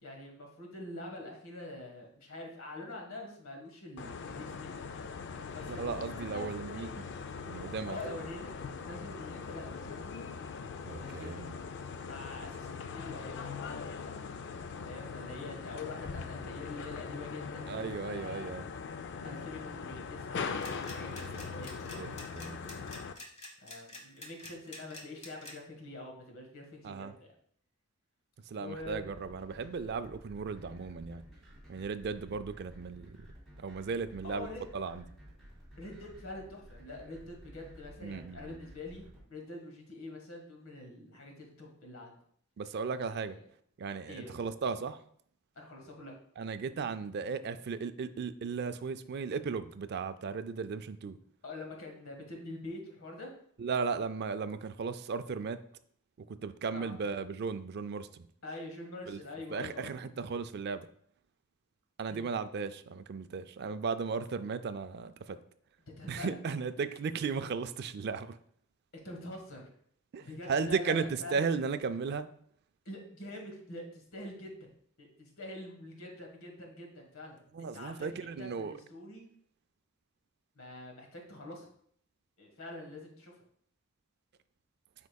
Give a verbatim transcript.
يعني المفروض اللعبه الاخيره مش عارف اعلنوا عنها بس ما قالوش ال بس لا قصدي الاولانيين قدامك الاولانيين ايوه ايوه ايوه ميك سنس انها ما تلاقيش لعبه جرافيكلي او ما تبقاش جرافيكلي جامده يعني. بس لا محتاج اجربها. انا بحب اللعب الاوبن وورلد عموما يعني يعني ريد ديد برضو كانت من او ما زالت من اللعبه المفضله عندي. ريد ديد فعلا تحفه. لا ريد ديد بجد مثلا انا بالنسبه لي ريد ديد وجي تي اي مثلا دول من الحاجات التوب اللي عندي. بس اقول لك على حاجه يعني إيه؟ انت خلصتها صح؟ انا خلصتها كلها. انا جيت عند اللي اسمه اسمه ايه الابيلوج بتاع بتاع ريد ديد ريدمشن اتنين اه لما كان بتبني البيت والحوار ده. لا لا لما لما كان خلاص ارثر مات وكنت بتكمل آه. بجون بجون مورستون. ايوه جون مورستون ايوه في اخر اخر حته خالص في اللعبه. انا دي ما لعبتهاش انا ما كملتهاش. انا بعد ما ارثر مات انا اتقفلت. انا تكنيكلي ما خلصتش اللعبه. انت بتهزر؟ هل دي كانت تستاهل ان انا اكملها؟ لا جامد. لا تستاهل جدا تستاهل جدا جدا جدا فعلا. انا فاكر انه ما محتاج تخلصها فعلا لازم تشوفها.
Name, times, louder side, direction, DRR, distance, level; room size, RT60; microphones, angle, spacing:
voice 1, 0.0-5.1 5.5-7.0 7.8-8.5 8.8-10.1 10.9-11.7 12.1-13.6 14.8-18.5 19.2-22.1 23.6-27.3 28.6-29.1 30.6-30.8 34.2-34.6 35.8-42.2 43.0-43.4 44.1-44.3 45.5-46.1 51.4-53.3 56.7-56.9 58.4-59.9 62.1-62.2 66.0-66.3 69.0-69.7 70.2-71.4 72.8-74.7 75.0-79.3 80.5-81.7 82.4-83.3, left 2 dB, 70° left, 1 dB, 1.5 m, -45 dB
sound 1, 4.0-23.1, left 5 dB, 55° left, 0.4 m, -41 dB
voice 2, 5.7-7.1 7.5-8.2 10.8-11.5 17.7-18.7 21.2-21.5 22.0-22.6 26.8-27.1 28.5-31.2 31.7-33.3 33.6-34.5 34.7-35.0 38.0-38.6 42.6-43.4 43.8-45.0 46.4-51.2 53.6-55.6 56.3-58.3 59.1-59.2 59.5-60.9 62.0-65.4 66.0-68.4 70.1-72.3 77.5-78.7, right 5 dB, 50° right, 12 dB, 0.3 m, -36 dB
sound 2, 20.6-25.5, left 2 dB, 30° left, 1.0 m, -47 dB
sound 3, 28.7-39.2, equal, ahead, 2.7 m, -53 dB
8.2 x 5.2 x 2.3 m, 0.63 s
head